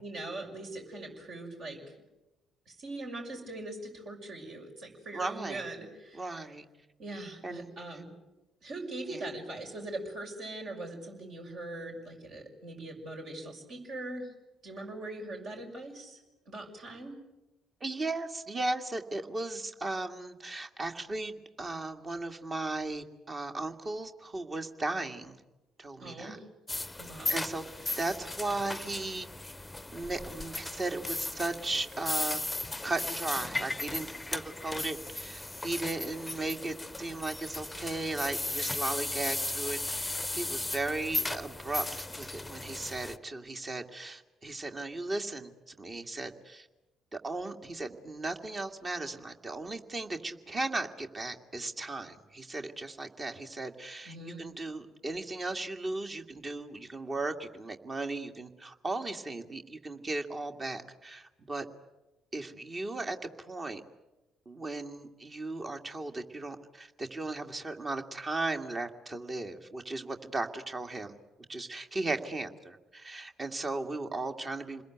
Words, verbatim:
You know, at least it kind of proved like, "See, I'm not just doing this to torture you, it's, like, for your own Right. good." Right. Yeah, And but, um, who gave you that yeah. advice? Was it a person or was it something you heard, like, at a maybe a motivational speaker? Do you remember where you heard that advice about time? Yes, yes, it it was, um, actually, uh, one of my, uh, uncles who was dying told me Oh, that. wow. And so that's why he me m said it was such, uh, cut and dry, like, he didn't sugarcoat it, he didn't make it seem like it's okay, like, just lollygag through it. He was very abrupt with it when he said it too. He said he said, "Now you listen to me," he said, "The on" he said, "Nothing else matters in life. The only thing that you cannot get back is time." He said it just like that. He said, "You Mhm. can do anything else you lose, you can do you can work, you can make money, you can all these things, y you can get it all back. But if you are at the point when you are told that you don't that you only have a certain amount of time left to live," which is what the doctor told him, which is he had cancer. And so we were all trying to be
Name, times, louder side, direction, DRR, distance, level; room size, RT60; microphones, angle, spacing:
voice 1, 0.0-1.8 2.7-6.4 7.0-8.1 8.6-14.3 14.6-16.2 16.5-17.2 26.0-26.4 27.0-27.4 54.1-54.4, right 2 dB, 55° right, 1 dB, 6.4 m, -41 dB
voice 2, 5.1-5.6 6.1-6.7 7.4-7.7 9.1-9.2 17.8-25.4 25.8-26.4 27.3-29.3 29.9-32.4 32.8-46.7 47.1-61.7 62.3-63.8 64.5-71.1 71.5-74.8, right 2 dB, 30° right, 6 dB, 2.2 m, -36 dB
sound 1, 26.7-43.2, left 2 dB, 10° left, 1.0 m, -36 dB
28.5 x 21.5 x 9.3 m, 1.0 s
figure-of-eight pair, 45°, 0 cm